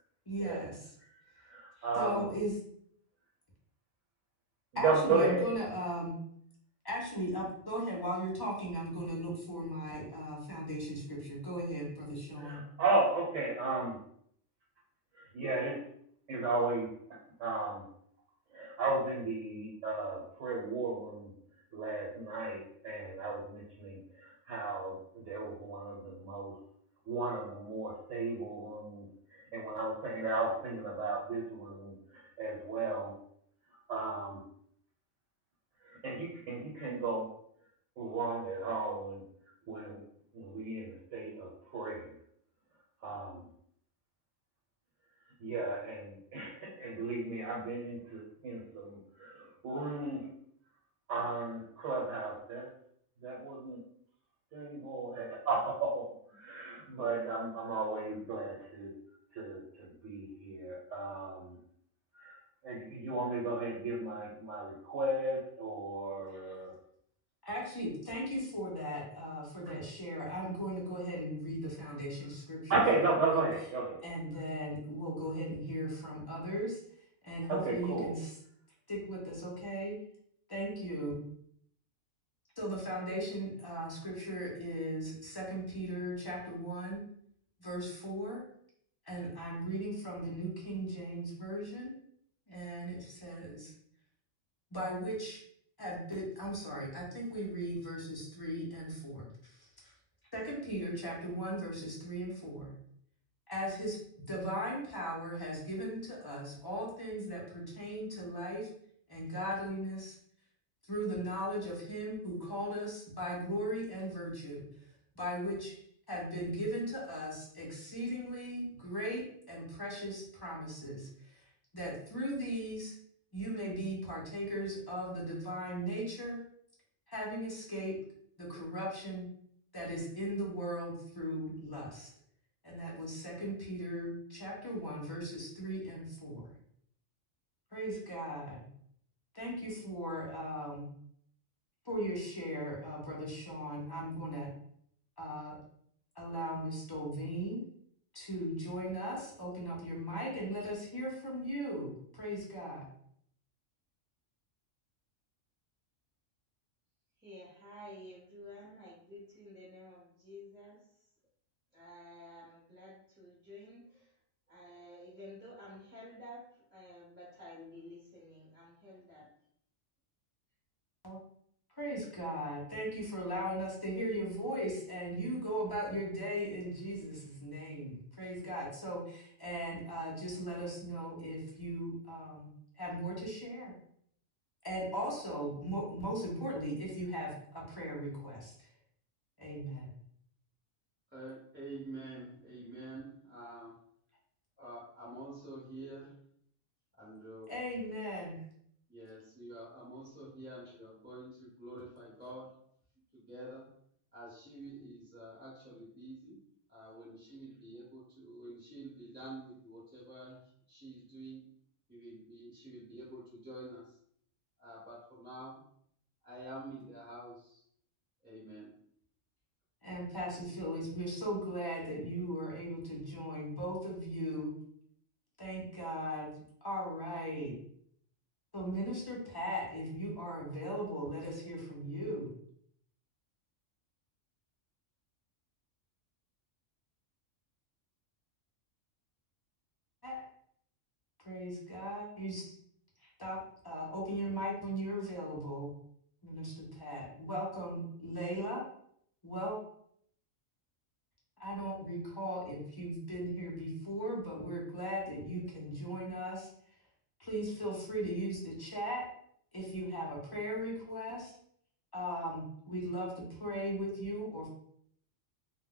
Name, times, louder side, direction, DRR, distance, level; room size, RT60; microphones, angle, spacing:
voice 1, 0.3-0.8 1.9-2.5 4.7-6.2 6.8-12.6 66.4-66.5 67.4-73.4 74.0-76.8 77.2-78.3 78.9-80.0 80.5-81.2 82.6-87.0 87.6-88.4 89.1-91.9 92.5-93.7 94.7-95.4 95.8-99.9 100.3-102.7 103.5-108.7 109.1-110.2 110.9-114.6 115.2-115.8 116.1-121.1 121.7-122.9 123.3-126.4 127.1-128.0 128.4-129.3 129.7-132.1 132.6-136.4 137.7-138.7 139.3-140.9 141.9-144.5 145.2-145.6 146.2-147.6 148.1-152.9 171.0-171.2 171.8-182.5 182.8-183.7 184.6-188.7 189.4-189.9 197.5-198.4 219.8-224.5 225.4-226.3 226.6-227.5 228.5-232.3 240.0-240.2 241.2-242.5 243.2-245.7 246.2-248.6 249.2-249.6 251.4-256.5 257.2-259.1 259.5-261.3 261.9-264.5, equal, 35° left, -4 dB, 0.3 m, -38 dB
voice 2, 1.4-2.2 4.7-5.5 12.4-14.0 15.1-15.8 16.3-17.8 18.5-21.3 21.7-26.6 27.1-33.1 33.9-34.4 35.8-37.3 38.0-39.2 39.7-40.0 40.3-42.1 43.0-43.4 45.4-50.2 51.1-52.7 53.2-53.8 54.5-58.9 59.3-61.6 62.1-62.4 62.6-66.7 72.7-74.0 77.5-78.1, right 3 dB, 75° right, -4 dB, 1.0 m, -35 dB
voice 3, 157.2-160.8 161.7-164.0 164.5-169.3 191.1-193.8 194.6-196.1 197.0-197.5 198.9-202.5 203.1-203.7 204.1-206.4 206.7-210.4 210.7-211.4 211.9-213.9 214.6-215.6 216.2-217.6 218.2-218.7, right 1 dB, 10° right, -7 dB, 0.6 m, -49 dB
2.1 x 2.1 x 3.7 m, 0.67 s
omnidirectional pair, 1.3 m